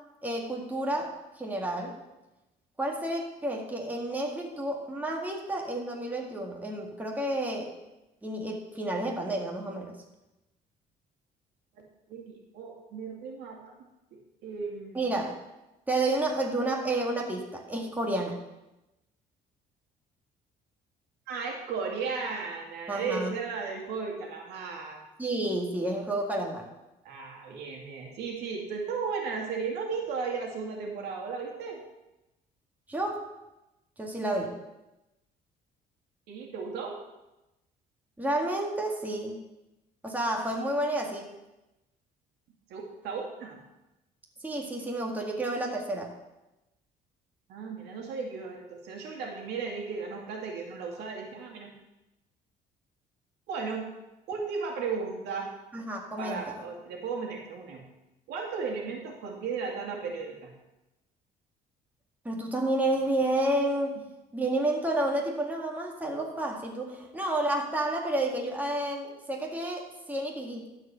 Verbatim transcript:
eh, cultura general. ¿Cuál serie crees que en Netflix tuvo más vistas en dos mil veintiuno? En, creo que en finales de pandemia, más o menos. Oh, me remata. Eh... Mira, te doy una, una, eh, una pista. Es coreana. Ah, es coreana. Debe ser la del juego de calamar. Sí, sí, es el juego de calamar. Ah, bien, bien. Sí, sí, está muy buena la serie. No vi todavía la segunda temporada, ¿la viste? Yo, yo sí la vi. ¿Y te gustó? Realmente sí. O sea, fue muy buena y así. ¿Te gustó? Sí, sí, sí me gustó. Yo quiero ver la tercera. Ah, mira, no sabía que iba a haber la tercera. Yo vi la primera y vi que ganó plata y que no la usara y dije, ah, mira. Bueno, última pregunta. Ajá, comenta. Para, le puedo meter una. ¿Cuántos elementos contiene la tabla periódica? Pero tú también eres bien, bien inventona, una tipo, no, vamos a hacer algo fácil. Tú, no, la tabla periódica, yo eh, sé que tiene cien y piquito.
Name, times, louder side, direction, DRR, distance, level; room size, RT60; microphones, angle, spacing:
voice 1, 0.2-2.0 2.8-7.8 8.2-10.0 15.0-15.4 15.9-18.4 22.9-23.3 25.2-26.7 32.9-33.3 34.0-34.6 38.2-39.4 40.0-41.3 44.4-46.1 55.7-56.5 62.3-64.0 64.3-70.7, right 1 dB, 10° right, 0 dB, 2.0 m, -30 dB
voice 2, 11.8-13.6 14.1-15.2 21.3-25.0 27.0-31.8 36.3-36.9 42.7-43.6 47.5-51.7 53.5-53.9 54.3-55.5 56.2-57.9 58.3-60.5, right 5 dB, 85° right, 0 dB, 2.3 m, -35 dB
12.5 x 4.9 x 6.8 m, 0.97 s
cardioid pair, 110°, 17 cm